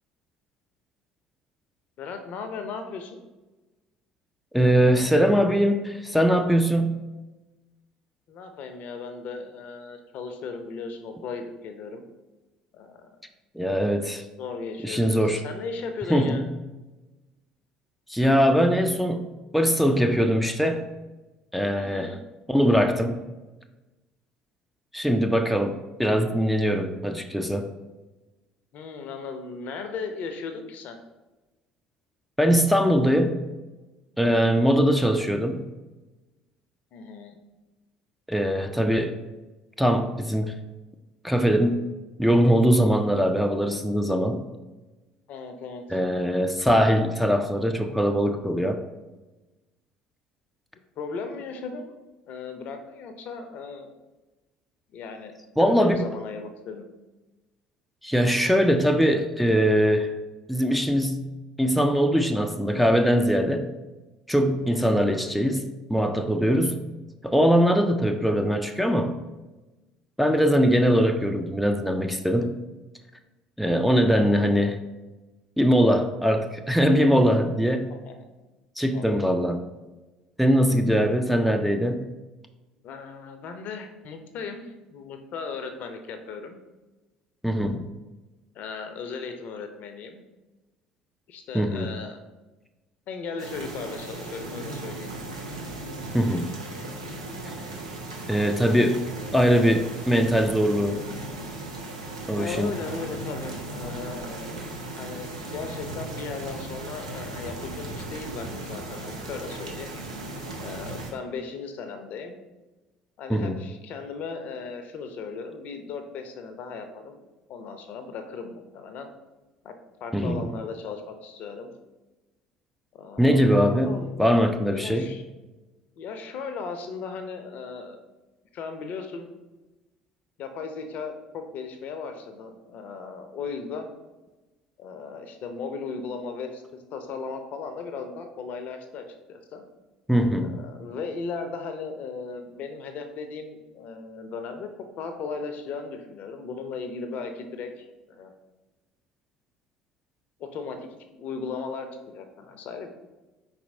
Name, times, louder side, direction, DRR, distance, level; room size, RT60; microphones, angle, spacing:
voice 1, 2.0-3.2 8.3-12.0 12.7-13.1 14.4-16.4 21.8-22.2 28.7-31.0 34.8-35.1 36.9-37.4 45.3-46.0 51.0-51.9 52.3-53.9 54.9-56.9 64.7-65.2 74.0-74.2 77.9-78.1 78.9-79.3 82.8-86.6 88.5-90.2 91.3-92.2 93.1-95.1 98.9-99.1 102.3-104.6 104.9-109.9 110.6-112.4 113.2-117.2 117.5-119.1 119.6-119.7 120.0-121.7 122.9-124.2 124.7-125.2 126.0-128.0 128.5-129.3 130.4-133.9 134.8-139.6 140.4-144.7 145.0-148.3 150.4-150.9 151.2-152.9, left 4 dB, 50° left, 7 dB, 0.5 m, -37 dB
voice 2, 4.5-7.0 13.6-14.2 14.8-15.4 16.1-16.5 18.1-19.3 19.5-20.8 21.5-22.2 22.5-23.2 24.9-27.7 32.4-33.4 34.2-35.6 38.3-39.1 39.8-40.5 41.2-41.8 42.2-44.4 45.9-48.8 55.6-56.1 58.0-60.1 60.5-61.3 61.6-63.7 64.3-66.8 67.2-69.1 70.2-72.6 73.6-74.8 75.6-77.9 78.8-79.6 80.4-82.1 87.4-87.8 91.5-91.9 96.1-96.5 98.3-99.0 99.3-101.0 102.3-102.7 113.3-113.6 120.1-120.4 123.2-125.1 140.1-140.5, equal, ahead, 5 dB, 0.4 m, -22 dB
sound 1, 93.4-111.1, right 2 dB, 85° right, 0.6 m, -37 dB
4.3 x 4.1 x 2.7 m, 1.1 s
figure-of-eight pair, 55°, 3 cm